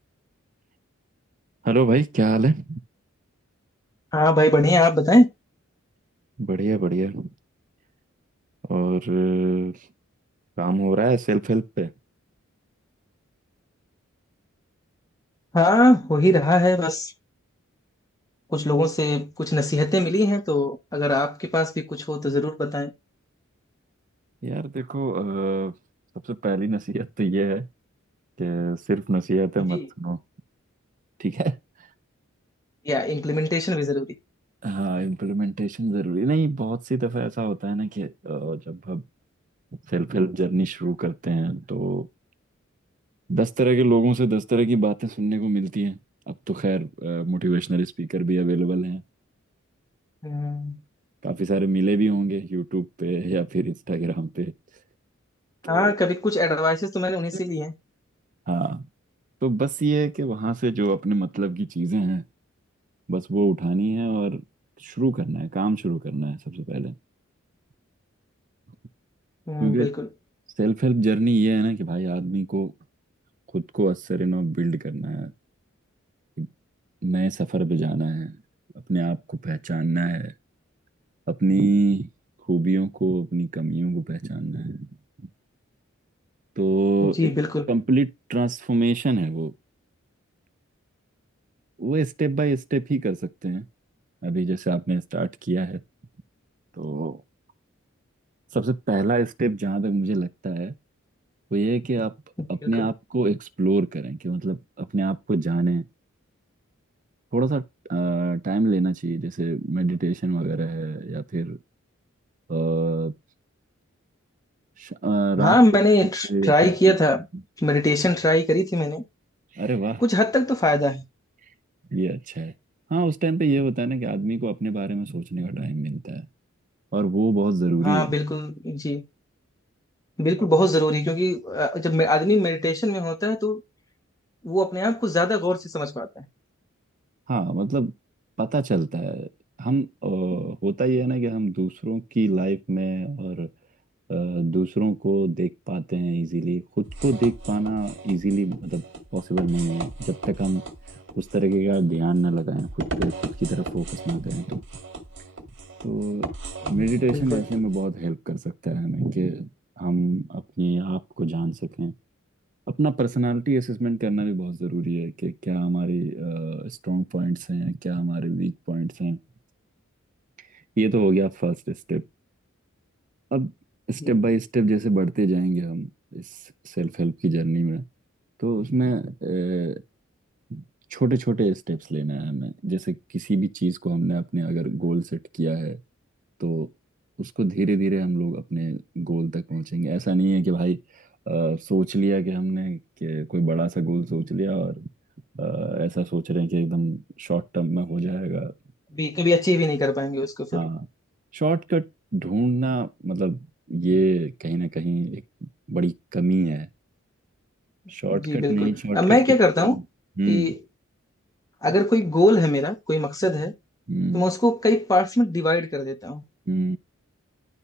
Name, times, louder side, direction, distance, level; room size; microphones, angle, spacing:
voice 1, 1.6-2.8 6.4-7.3 8.7-9.8 10.6-11.9 24.4-25.7 26.2-27.7 28.4-30.2 31.2-31.6 34.6-39.0 39.9-42.1 43.3-46.0 46.3-49.0 51.2-54.5 55.6-55.9 58.5-58.8 59.4-62.2 63.1-64.4 64.8-66.9 69.6-69.9 70.6-72.7 73.5-75.3 76.4-76.5 77.0-78.3 78.9-80.3 81.3-82.1 82.5-84.9 86.6-87.3 87.7-89.5 91.8-93.6 94.2-95.8 96.8-97.2 98.5-100.7 101.5-102.1 102.5-105.8 107.3-107.6 107.9-111.6 112.5-113.1 114.8-115.6 116.3-116.5 116.9-117.0 119.5-120.0 121.9-122.5 122.9-126.3 126.9-128.1 137.3-137.9 138.4-139.3 139.6-143.5 144.1-148.8 149.1-150.6 151.2-154.6 155.8-156.3 156.7-159.5 159.8-161.9 162.8-169.2 170.8-172.0 173.3-173.5 173.9-176.4 176.6-177.8 178.4-179.8 180.5-180.6 180.9-185.8 186.4-186.7 187.2-190.8 191.3-194.9 195.4-198.5 200.5-200.9 201.3-201.8 202.1-203.4 203.7-205.2 205.7-206.7 207.9-209.2 209.6-209.8 210.2-210.5 213.2-213.4 213.9-214.3 216.5-216.8, right 3 dB, 40° right, 0.5 m, -24 dB
voice 2, 4.1-5.3 15.5-17.1 18.5-22.9 29.7-29.9 32.8-34.1 50.2-50.8 55.7-57.7 69.5-70.1 87.0-87.7 102.4-102.9 115.4-117.2 117.6-119.0 120.0-121.0 127.8-129.0 130.2-133.6 134.4-136.2 156.6-157.4 174.0-174.2 198.9-200.6 208.1-209.8 210.3-210.6 211.6-213.5 214.1-216.2, left 1 dB, 15° left, 1.2 m, -21 dB
sound 1, 146.8-157.9, right 3 dB, 60° right, 2.0 m, -36 dB
11.0 x 4.2 x 5.3 m
head